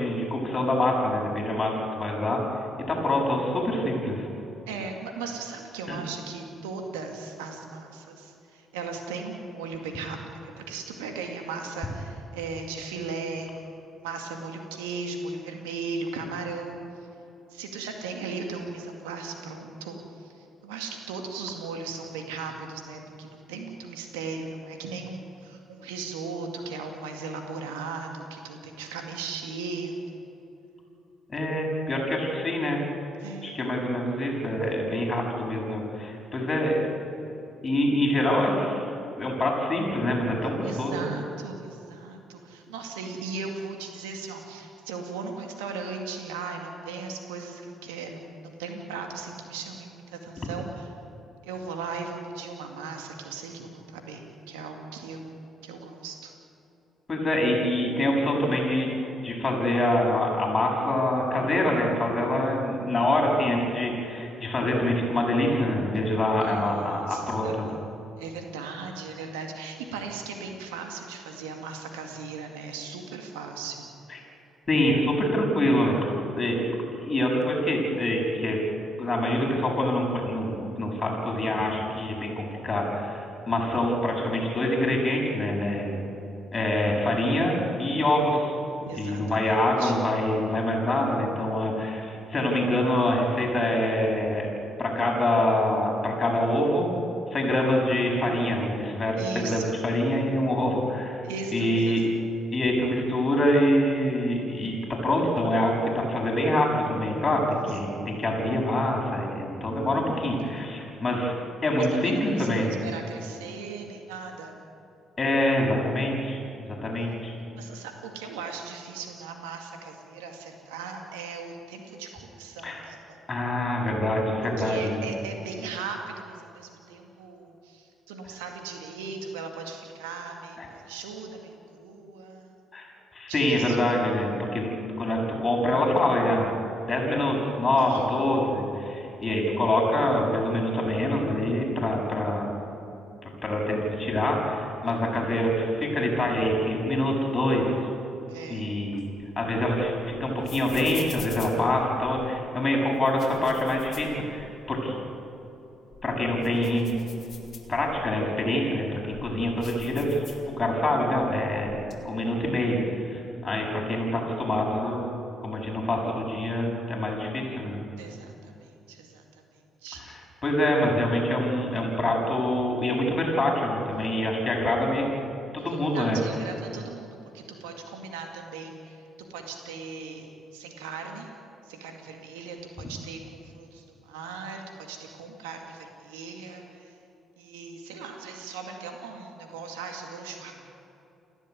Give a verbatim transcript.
de cocção da massa, né? Depende da massa que tu vai usar. E tá pronto, super simples. É, mas tu sabe que eu acho que todas as massas, elas têm um molho bem rápido. Porque se tu pega aí a massa é, de filé, massa molho queijo, molho vermelho, camarão, se tu já tem ali o teu mise en place pronto, eu acho que todos os molhos são bem rápidos, né? Porque não tem muito mistério, não é que nem um risoto, que é algo mais elaborado, que tu tem que ficar mexendo. É, pior que acho que sim, né? Acho que é mais ou menos isso, é, é bem rápido mesmo. Pois é, e em geral é, é um prato simples, né? Mas é tão gostoso. Exato, exato. Nossa, e, e eu vou te dizer assim, ó, se eu vou num restaurante, ah, não tem as coisas que eu quero, não tem um prato assim que me chame muita atenção, eu vou lá e vou pedir uma massa que eu sei que não tá bem, que é algo que eu, que eu gosto. Pois é, e, e tem a opção também de, de fazer a, a massa caseira, né? Fazer ela na hora, assim, antes de, de fazer também fica uma delícia, né? Em vez de lá a, a pronta. É verdade, é verdade. E parece que é bem fácil de fazer a massa caseira, né? É super fácil. Sim, super tranquilo. E, e outra coisa que, que na maioria do pessoal, quando não, não, não sabe cozinhar, acha que é bem complicado. Mas são praticamente dois ingredientes, né? né? É, farinha e ovos. Exatamente. E não vai água, não vai, não vai mais nada, né? Então, se eu não me engano, a receita é para cada, para cada ovo, cem gramas de farinha. Né? cem gramas de farinha e um ovo. Isso, e, e aí tu mistura e, e tá pronto. Então é algo que dá para fazer bem rápido também. Claro, tem que, tem que abrir a massa, então demora um pouquinho. Mas é muito simples também. Esperar crescer, nem nada. É, exatamente. Exatamente. Mas sabe, o que eu acho difícil na massa caseira acertar é o tempo de cocção. Ah, verdade, verdade. É, é bem rápido, mas ao mesmo tempo tu não sabe direito, ela pode ficar meio ajuda, meio crua. Sim, é verdade, né? Porque quando tu compra, ela fala, né? dez minutos, nove, doze, e aí tu coloca mais ou menos a menos ali pra, pra, pra, pra ter que tirar. Mas na caseira fica ali, tá aí, um minuto, dois, e às vezes ela fica um pouquinho ao dente, às vezes ela passa, então eu meio concordo que essa parte é mais difícil, porque para quem não tem prática, né, experiência, né, para quem cozinha todo dia, o cara sabe, né, é um minuto e meio, aí para quem não está acostumado, como a gente não faz todo dia, é mais difícil, né? Exatamente, exatamente. Pois é, mas realmente é um, é um prato, e é muito versátil, né, também, e acho que agrada meio todo mundo, não, né? Agrada todo mundo, porque tu pode combinar também, tu pode ter sem carne, sem carne vermelha, tu pode ter com frutos do mar, tu pode ter com carne vermelha, e sei lá, às vezes sobra até um negócio, ah, sobrou um churrasco.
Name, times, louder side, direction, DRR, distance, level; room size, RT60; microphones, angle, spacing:
voice 1, 0.0-2.4 2.9-4.3 5.9-6.0 31.3-32.8 33.4-36.9 37.6-38.8 39.2-41.1 57.1-59.0 59.2-67.7 74.1-74.2 74.7-78.6 79.0-85.9 86.5-88.5 89.0-94.5 94.8-96.9 97.3-101.2 101.5-102.0 102.5-104.7 105.0-111.3 111.6-112.7 115.2-116.4 116.8-117.3 122.6-122.9 123.3-125.0 130.6-130.7 132.7-136.5 136.9-142.5 143.2-147.7 148.5-155.0 156.0-156.9 157.7-160.2 160.6-161.7 162.0-162.8 163.1-165.1 165.4-167.8 170.4-175.1 175.5-176.2, left 1 dB, 35° left, 0 dB, 7.3 m, -25 dB
voice 2, 4.7-13.5 14.0-16.8 17.5-30.1 33.2-33.6 40.6-50.9 51.4-56.3 66.4-67.5 68.2-73.9 88.8-89.2 89.8-89.9 99.1-99.7 101.2-102.0 107.6-107.8 112.0-114.6 117.5-123.2 124.4-132.5 133.3-133.8 137.8-138.3 148.3-148.7 168.0-169.2 169.8-170.0 175.9-179.0 179.3-180.3 180.5-181.3 181.6-187.0 187.4-190.5, right 4 dB, 80° right, 3 dB, 2.2 m, -38 dB
sound 1, 148.9-152.4 152.9-154.8 155.1-155.2 155.7-158.1 158.7-160.9 161.1-161.9, left 5 dB, 55° left, 3.4 m, -45 dB
29.5 x 12.0 x 9.6 m, 2.9 s
hypercardioid pair, 50°, 0 cm